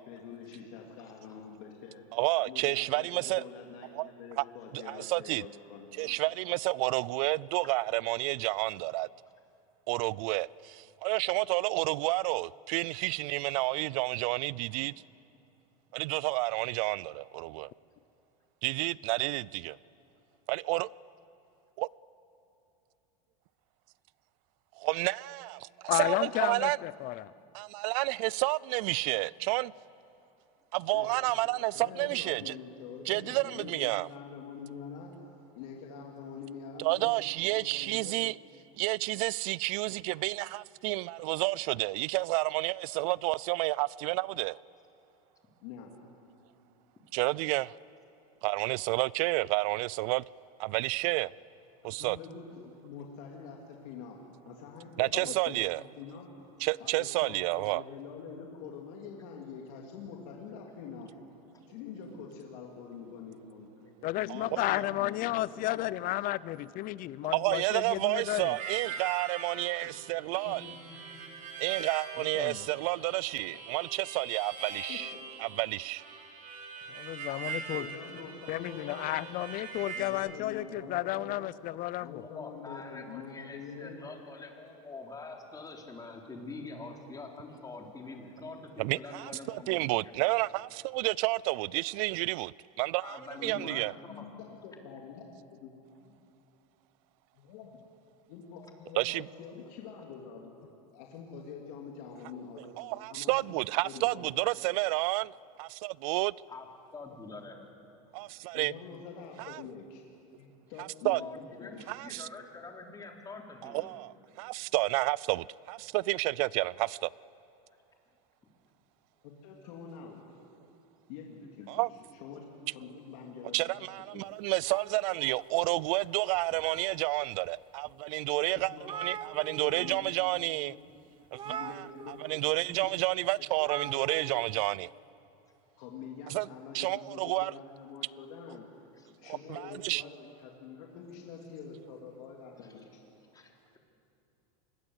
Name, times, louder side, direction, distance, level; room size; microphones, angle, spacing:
voice 1, 0.1-2.0 2.5-6.2 14.8-14.9 30.9-31.1 31.7-35.1 35.5-37.1 37.5-38.2 45.6-45.9 51.8-55.7 56.0-56.3 56.8-61.1 61.7-63.9 64.2-65.8 69.8-69.9 70.4-71.4 74.9-75.0 77.7-79.0 79.9-81.4 82.0-84.0 93.4-95.7 96.0-96.2 97.3-97.8 98.3-103.3 103.8-104.3 108.5-110.0 110.4-111.3 111.5-111.8 119.2-120.2 121.1-121.8 122.2-124.2 128.5-128.9 129.3-130.8 131.4-132.4 132.7-132.9 133.8-134.5 135.8-138.7 139.2-142.9, left 6 dB, 65° left, 3.0 m, -46 dB
voice 2, 2.1-3.4 4.0-4.1 4.4-4.5 4.7-5.4 6.0-9.1 9.9-14.9 15.9-17.7 18.6-19.8 20.5-20.9 21.8-21.9 24.8-26.8 27.5-29.7 30.7-32.5 33.1-34.1 36.8-38.4 38.8-44.6 47.1-47.7 48.4-50.2 50.6-51.3 51.8-52.2 55.0-55.8 56.6-57.8 64.3-64.9 67.3-70.6 71.6-75.1 75.4-76.0 88.8-93.9 99.0-99.2 102.8-106.3 108.1-108.7 109.4-109.6 110.8-111.2 111.9-112.3 113.6-117.1 121.7-121.9 123.5-130.8 131.3-134.9 136.3-136.5 136.7-137.5 139.5-140.0, right 22 dB, 65° right, 0.5 m, -30 dB
voice 3, 25.9-27.3 55.1-55.2 64.0-68.5 72.4-72.7 76.9-77.9 78.5-82.2, left 16 dB, 45° left, 0.7 m, -32 dB
Harmonica, 68.2-80.1, right 5 dB, 45° right, 5.0 m, -42 dB
voice 4, 82.2-90.1 93.0-94.3 106.5-106.7 106.9-107.6 111.2-113.9 119.6-119.8 139.0-139.1 143.3-143.8, left 3 dB, 20° left, 3.8 m, -45 dB
sound 1, 124.7-125.9 126.3-127.2 127.8-127.9 128.3-128.4 128.6-129.9 130.2-130.4 131.3-132.4 133.6-134.4, right 8 dB, 25° right, 0.7 m, -42 dB
27.0 x 21.5 x 8.1 m
supercardioid pair, 115°, 20 cm